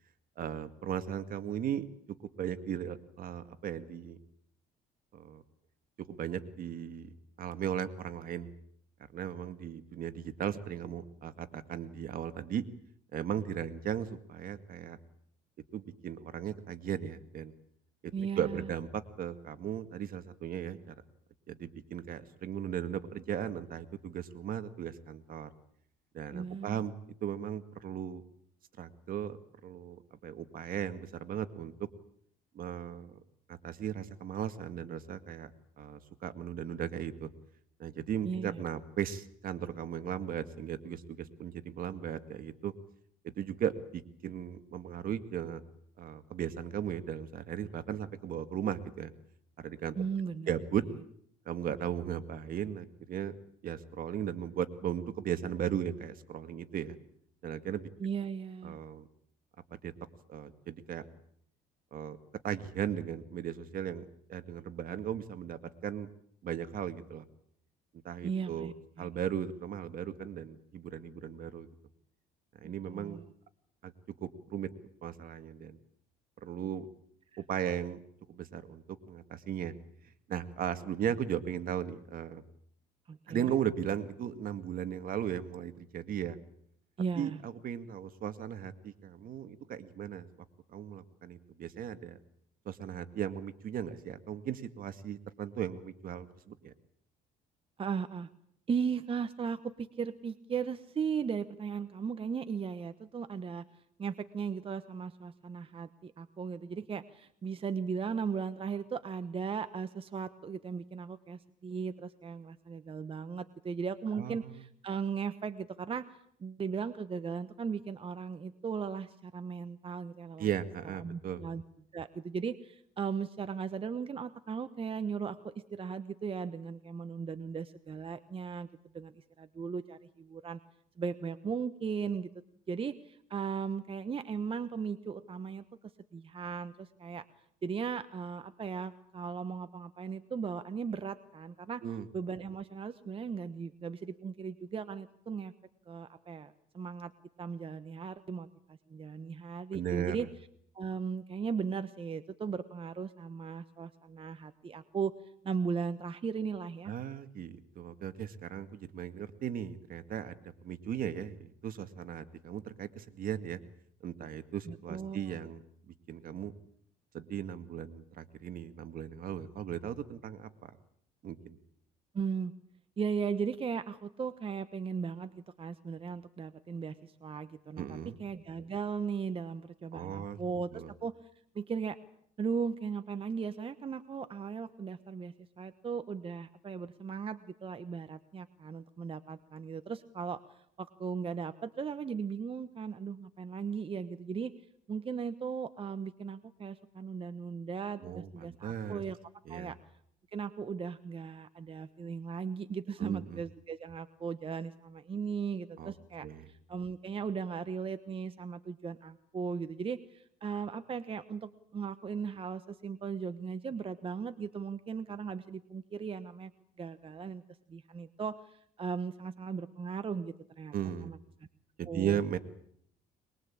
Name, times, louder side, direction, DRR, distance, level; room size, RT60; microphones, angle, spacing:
voice 1, 0.4-4.2 5.1-5.4 6.0-7.1 7.4-8.5 9.1-12.6 13.1-15.0 15.7-17.5 18.0-20.9 21.5-25.5 26.1-26.9 27.2-28.2 28.8-31.9 32.5-33.2 33.5-35.5 35.8-37.3 37.8-42.7 43.4-45.6 46.0-49.1 49.6-50.0 50.5-50.8 51.5-53.4 53.6-57.0 57.4-57.9 58.6-59.1 59.7-59.9 60.3-61.1 61.9-62.2 62.4-66.1 66.4-67.3 68.0-68.7 69.0-71.7 72.6-73.2 73.8-73.9 74.2-74.7 75.0-75.8 76.4-76.9 77.5-78.0 78.3-79.7 80.3-82.4 83.3-86.4 87.2-90.3 90.7-92.2 92.7-96.7 114.1-114.6 120.4-121.4 141.8-142.1 149.7-150.3 156.9-160.3 160.6-163.6 164.0-165.6 165.9-166.5 167.1-170.8 171.2-171.6 177.8-178.2 179.9-180.4 180.7-180.9 198.0-199.0 199.5-199.7 203.0-203.4 205.8-205.9 206.2-206.5 220.7-221.2 221.8-222.4, right 9 dB, 55° right, 11 dB, 2.0 m, -37 dB
voice 2, 18.1-18.7 26.3-26.8 38.2-38.6 50.0-50.5 58.0-58.8 68.2-69.1 72.6-73.3 83.1-83.6 87.0-87.4 97.8-98.3 98.7-103.6 104.0-120.5 121.0-121.6 121.9-128.7 128.9-130.6 131.0-132.3 132.7-135.6 136.1-137.2 137.6-141.8 142.1-145.5 145.9-147.1 147.4-150.3 150.7-155.1 155.4-156.9 164.7-165.4 172.1-172.5 173.0-181.1 181.5-182.0 182.4-190.4 190.8-194.5 194.9-199.2 199.5-199.8 200.3-216.5 216.8-217.4 217.7-220.7 221.0-221.2 221.9-222.2, right 6 dB, 35° right, 11 dB, 1.2 m, -37 dB
22.5 x 22.5 x 8.7 m, 0.66 s
cardioid pair, 110°, 17 cm